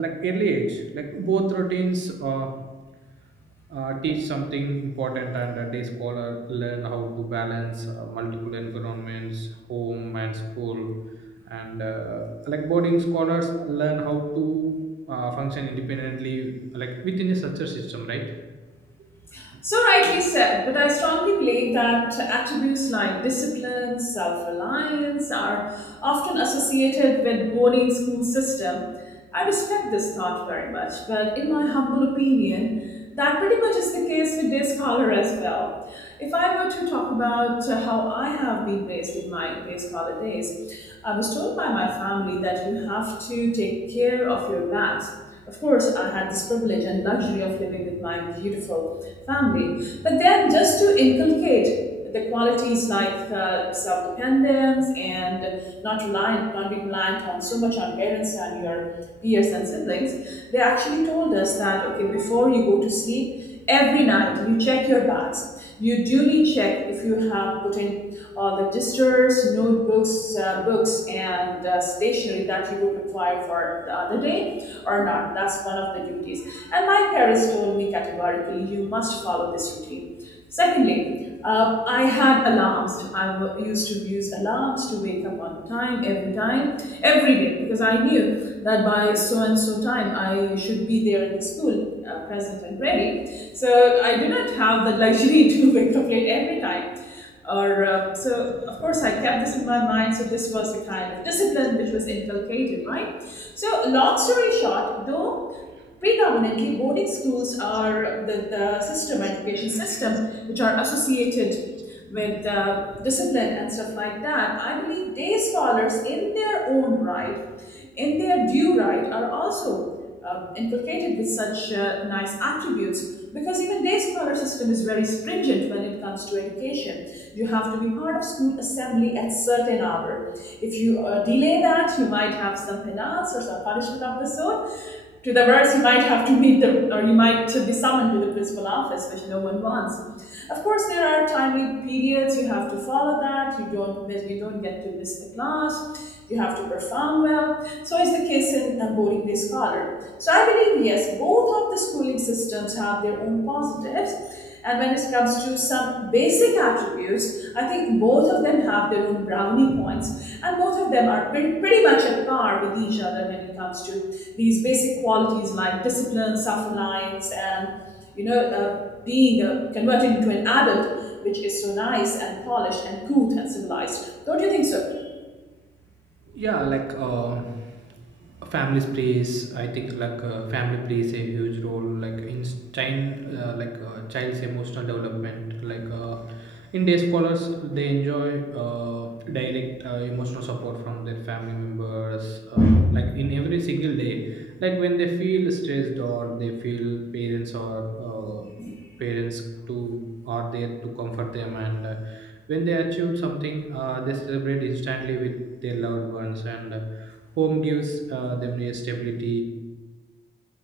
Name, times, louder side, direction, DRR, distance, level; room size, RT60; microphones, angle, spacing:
voice 1, 0.0-2.5 3.7-10.9 11.5-14.8 15.1-18.2 107.7-107.9 109.2-110.0 112.1-112.2 176.3-177.7 178.2-198.5 199.0-205.3 205.6-209.4, right 4 dB, 75° right, 5 dB, 0.4 m, -27 dB
voice 2, 19.3-28.8 29.3-45.1 45.5-51.7 52.0-58.8 59.2-81.0 81.4-105.4 106.0-111.6 111.9-119.8 120.2-123.1 123.3-167.7 168.1-175.1 192.6-192.9 198.6-198.7, left 1 dB, 10° left, -2 dB, 0.7 m, -22 dB
4.7 x 2.2 x 2.7 m, 1.3 s
wide cardioid pair, 105°, 19 cm